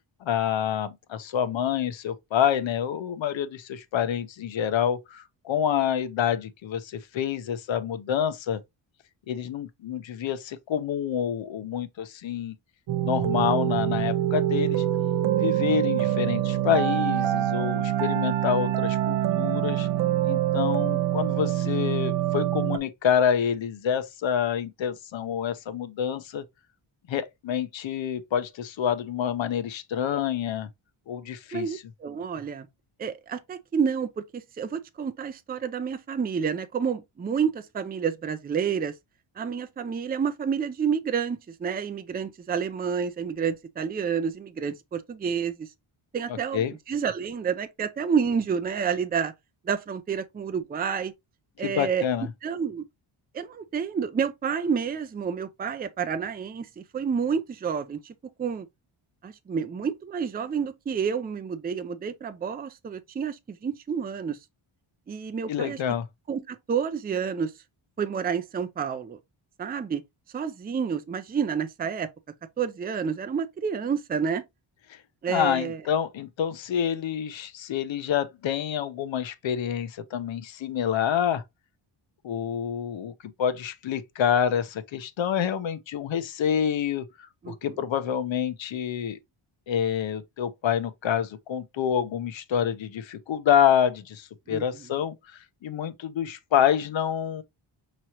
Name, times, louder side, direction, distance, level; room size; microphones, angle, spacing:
voice 1, 0.2-8.6 9.3-12.5 13.0-14.8 15.4-19.9 20.2-26.4 27.1-30.7 31.1-31.8 46.3-46.7 51.6-52.3 65.5-66.1 75.3-81.4 82.2-87.0 87.5-89.2 89.7-97.4, left 9 dB, 65° left, 0.8 m, -27 dB
sound 1, 12.9-22.8, right 12 dB, 60° right, 0.7 m, -25 dB
voice 2, 31.5-32.7 33.0-38.9 39.4-45.7 46.1-49.3 49.6-51.1 51.6-52.9 53.3-58.1 58.4-58.7 59.2-64.4 65.1-65.8 66.3-67.5 68.0-69.2 69.6-70.0 70.3-72.1 72.6-74.4 75.2-75.8 87.4-87.8 94.5-94.9, right 6 dB, 20° right, 0.4 m, -29 dB
5.9 x 3.1 x 2.8 m
wide cardioid pair, 150°, 49 cm